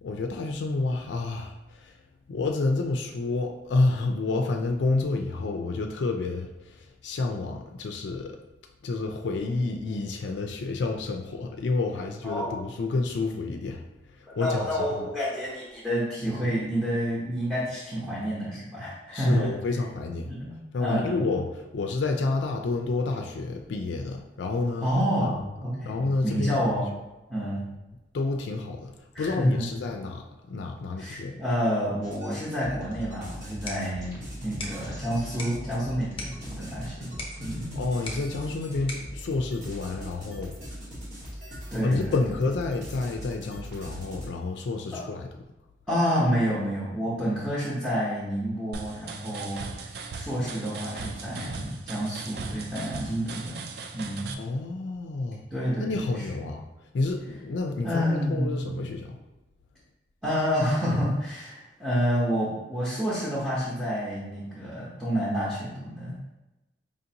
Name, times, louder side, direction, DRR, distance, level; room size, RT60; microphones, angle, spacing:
voice 1, 0.0-2.0 2.3-8.4 8.8-13.8 14.2-15.1 19.1-20.3 20.7-24.9 25.2-25.4 25.8-26.8 28.1-28.9 29.2-31.4 37.8-40.5 41.8-45.3 54.4-55.4 55.8-56.6 56.9-59.2, left 3 dB, 85° left, 3 dB, 0.4 m, -29 dB
voice 2, 12.2-12.6 14.3-19.5 20.3-20.5 20.8-21.3 24.8-26.8 27.3-27.7 29.1-29.7 31.0-37.7 41.7-42.1 44.9-45.0 45.9-53.6 53.9-54.3 55.5-55.9 57.8-58.8 60.2-66.3, equal, 5° right, -9 dB, 0.8 m, -29 dB
sound 1, 32.0-44.3, equal, 45° right, 1.2 m, -41 dB
sound 2, 33.3-40.3, left 2 dB, 30° left, 0.7 m, -43 dB
sound 3, 48.7-54.3, right 4 dB, 60° right, 0.3 m, -39 dB
5.0 x 2.6 x 2.8 m, 1.0 s
head